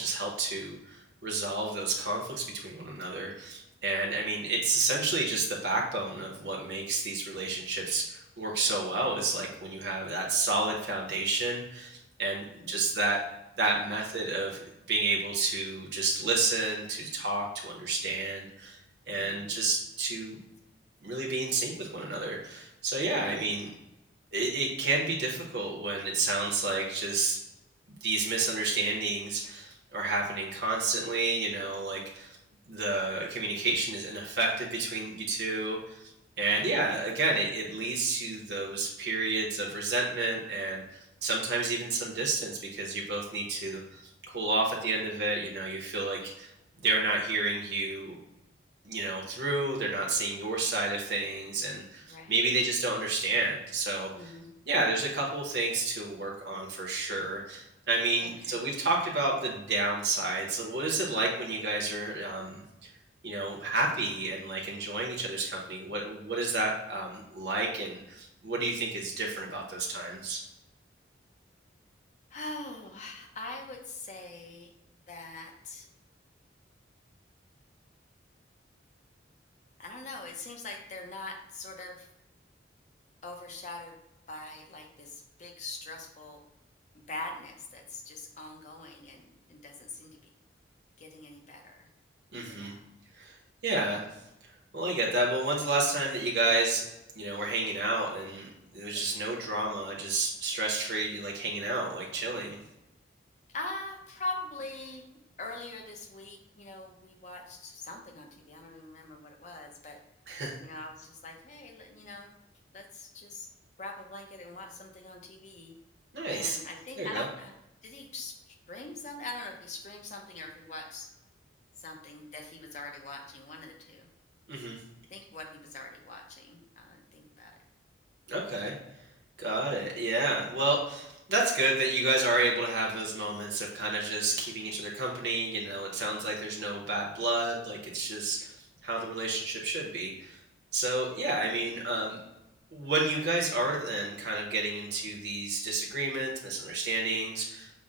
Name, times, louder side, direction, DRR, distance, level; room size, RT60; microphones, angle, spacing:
voice 1, 0.0-13.2 13.6-14.6 14.9-18.8 19.1-20.4 21.0-23.7 24.3-27.4 28.0-32.4 32.7-36.1 36.4-40.8 41.2-44.0 44.3-46.5 46.8-48.2 48.8-54.3 54.7-62.6 63.2-70.4 92.3-92.7 93.2-93.3 93.6-94.0 94.7-96.8 97.1-102.6 110.3-110.5 116.1-116.6 117.0-117.2 124.5-124.8 128.3-128.7 129.4-138.5 138.8-140.4 140.7-142.2 142.7-147.7, right 3 dB, 60° right, -2 dB, 0.8 m, -30 dB
voice 2, 12.5-12.8 19.2-19.6 23.1-23.4 23.6-23.7 36.4-36.7 52.1-52.3 54.1-54.5 58.2-58.6 72.3-74.7 75.1-75.9 79.8-82.1 83.2-84.0 84.3-86.4 86.9-90.3 91.0-91.9 92.5-92.8 103.5-105.1 105.4-110.0 110.6-112.4 112.7-113.5 113.8-115.7 116.3-117.5 117.8-121.1 121.8-124.1 125.1-127.6 128.6-128.7, left 2 dB, 40° left, 3 dB, 0.6 m, -43 dB
5.3 x 2.1 x 3.6 m, 0.90 s
head